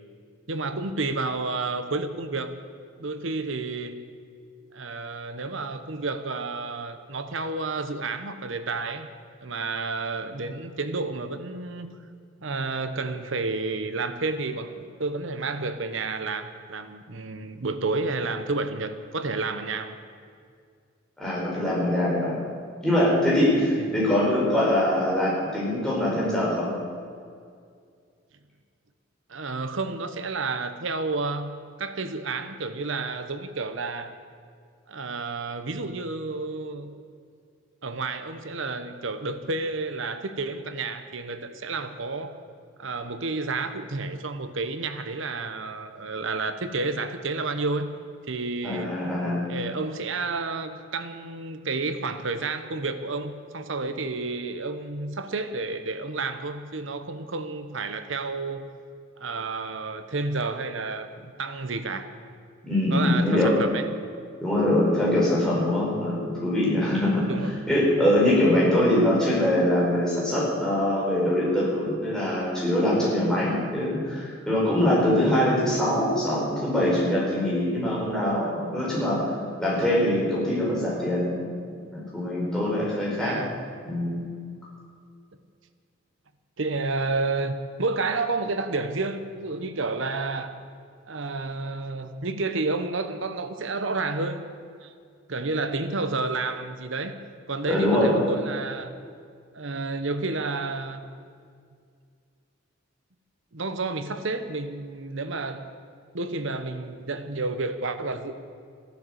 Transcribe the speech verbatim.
Nhưng mà cũng tùy vào, ờ, khối lượng công việc. Đôi khi thì, ờ, nếu mà công việc, ờ, nó theo, ơ, dự án hoặc là đề tài ấy, mà đến tiến độ mà vẫn, ờ, cần phải làm thêm thì bọn tôi vẫn phải mang việc về nhà làm làm, ừm, buổi tối hay làm thứ Bảy, Chủ nhật, có thể làm ở nhà. À, có thể làm ở nhà được à? Nhưng mà thế thì thế Ừm. có được, gọi là, là tính công làm thêm giờ không? Ờ, không, nó sẽ là theo, ơ, các cái dự án, kiểu như là, giống như kiểu là, ờ, ví dụ như ở ngoài ông sẽ là, kiểu, được thuê là thiết kế một căn nhà thì người ta sẽ làm có, ờ, một cái giá cụ thể cho một cái nhà đấy là, ờ, là là thiết kế giá thiết kế là bao nhiêu ấy. Thì, À, à, à, à. ờ, ông sẽ căn cái khoảng thời gian công việc của ông, xong sau đấy thì ông sắp xếp để để ông làm thôi, chứ nó cũng không phải là theo, ờ, thêm giờ hay là tăng gì cả, Ừm, nó ừm, là thế theo sản được. phẩm ấy. Đúng rồi, rồi, theo kiểu sản phẩm, đúng không? Ờ, thú vị nhỉ? Ừm, đúng rồi. Thế, ờ, như kiểu ngành tôi thì nó chuyên về làm về sản xuất, ờ, về đồ điện tử nên là chủ yếu làm trong nhà máy. Thế nhưng mà cũng làm từ thứ Hai đến thứ Sáu, xong thứ Bảy, Chủ nhật thì nghỉ, nhưng mà hôm nào nói chung là làm thêm thì công ty nó vẫn trả tiền. Đặc thù ngành tôi lại hơi khác. Ừm. Thì ờ, mỗi cái nó có một cái đặc điểm riêng, ví dụ như kiểu là, ờ, như kia thì ông nó nó nó cũng sẽ rõ ràng hơn, kiểu như là tính theo giờ làm gì đấy. Còn đây Ờ, thì đúng có thể rồi. bọn tôi là, ờ, nhiều khi là nó do mình sắp xếp mình, nếu mà đôi khi mà mình nhận nhiều việc quá hoặc là dự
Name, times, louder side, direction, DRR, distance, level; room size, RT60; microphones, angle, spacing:
voice 1, 0.5-2.5 3.0-3.9 4.7-9.1 9.4-11.9 12.4-20.0 23.8-23.9 29.3-34.1 34.9-37.0 37.8-42.3 42.8-47.9 48.3-48.9 49.5-58.7 59.2-62.1 62.9-63.8 67.3-67.6 83.2-83.5 86.6-90.5 91.1-94.4 94.8-94.9 95.3-97.2 97.5-98.9 99.5-101.0 103.5-105.6 106.1-108.4, right 3 dB, 65° right, 10 dB, 1.0 m, -30 dB
voice 2, 21.2-22.3 22.8-26.7 48.6-49.5 62.6-63.6 64.4-67.3 67.7-79.3 79.6-81.3 81.7-83.4 83.9-84.2 97.7-98.2, left 1 dB, 5° left, -7 dB, 5.2 m, -23 dB
15.0 x 11.5 x 8.1 m, 2.2 s
head